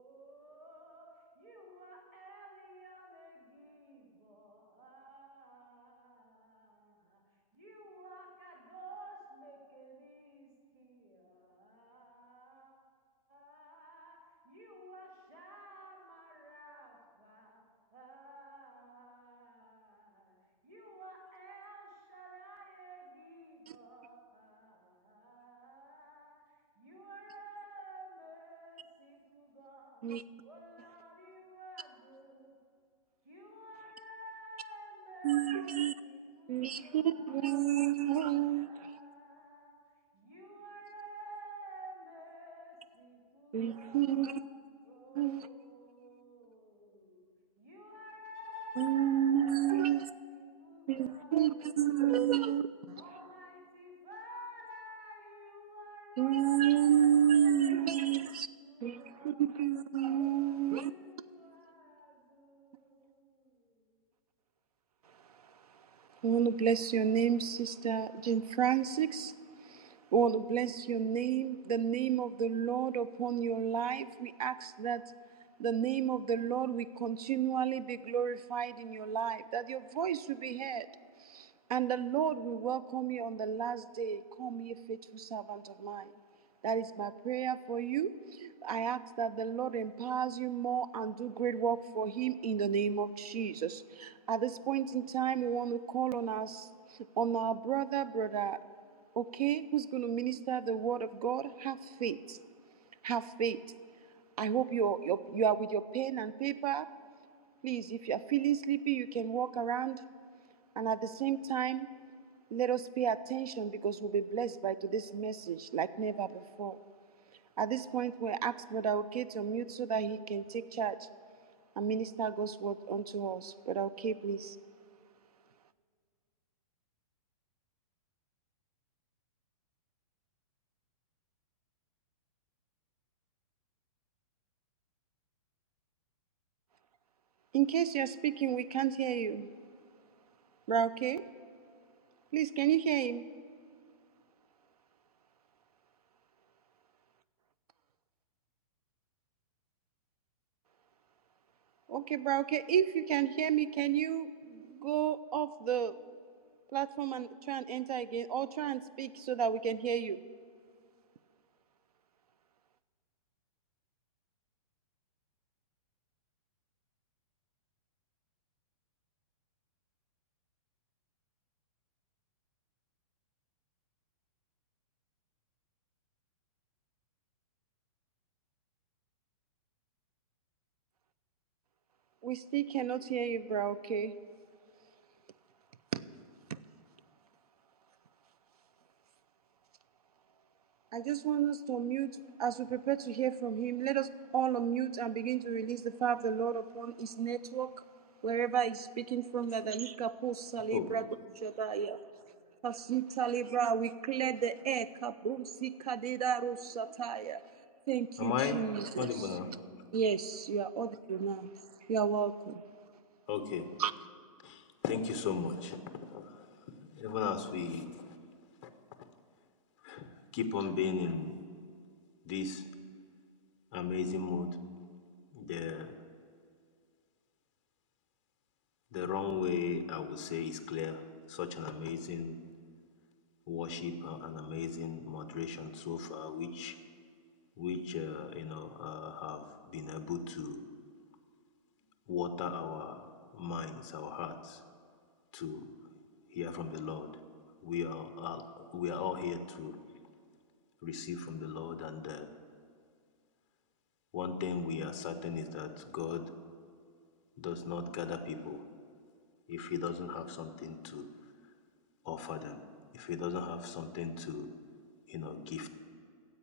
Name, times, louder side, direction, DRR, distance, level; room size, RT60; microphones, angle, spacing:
voice 1, 0.0-7.2 7.5-12.8 13.3-17.6 17.9-20.3 20.6-26.4 26.8-30.1 30.4-32.6 33.2-37.8 38.2-39.8 40.1-44.5 44.8-47.3 47.6-52.4 52.9-58.0 58.2-59.5 60.1-64.0 201.5-203.5 203.9-204.0 206.2-207.8, right 1 dB, 25° right, 0 dB, 1.8 m, -52 dB
voice 2, 35.2-35.9 36.5-38.9 43.5-44.3 45.1-45.5 48.8-50.0 50.9-53.0 56.2-58.5 58.8-60.9 66.2-69.3 69.6-75.0 75.6-80.9 81.2-86.1 86.6-98.6 99.2-102.4 103.0-103.6 104.4-106.9 107.6-110.0 110.8-111.9 112.5-116.8 117.6-121.1 121.8-124.6 137.5-139.5 140.7-141.2 142.3-143.2 151.9-156.0 156.7-160.2 182.2-184.1 185.9-186.0 186.5-186.6 190.9-197.7 198.2-201.0 201.4-202.0 202.6-207.4 207.9-209.3 209.9-211.5 211.9-212.6 213.8-213.9, right 9 dB, 85° right, 16 dB, 0.6 m, -32 dB
voice 3, 208.2-208.6 209.0-209.5 213.3-213.7 214.4-218.2 218.6-218.7 219.8-221.3 222.2-222.6 223.7-224.6 225.3-225.9 228.9-232.4 233.5-236.8 237.6-240.6 242.1-244.6 245.3-245.7 246.3-247.1 247.6-248.4 248.7-249.8 250.8-252.3 254.1-256.2 257.4-258.6 259.5-261.1 262.0-262.6 262.9-264.5 265.1-265.7, left 6 dB, 15° left, 8 dB, 0.4 m, -37 dB
10.0 x 7.8 x 8.4 m, 2.2 s
hypercardioid pair, 175°, 19 cm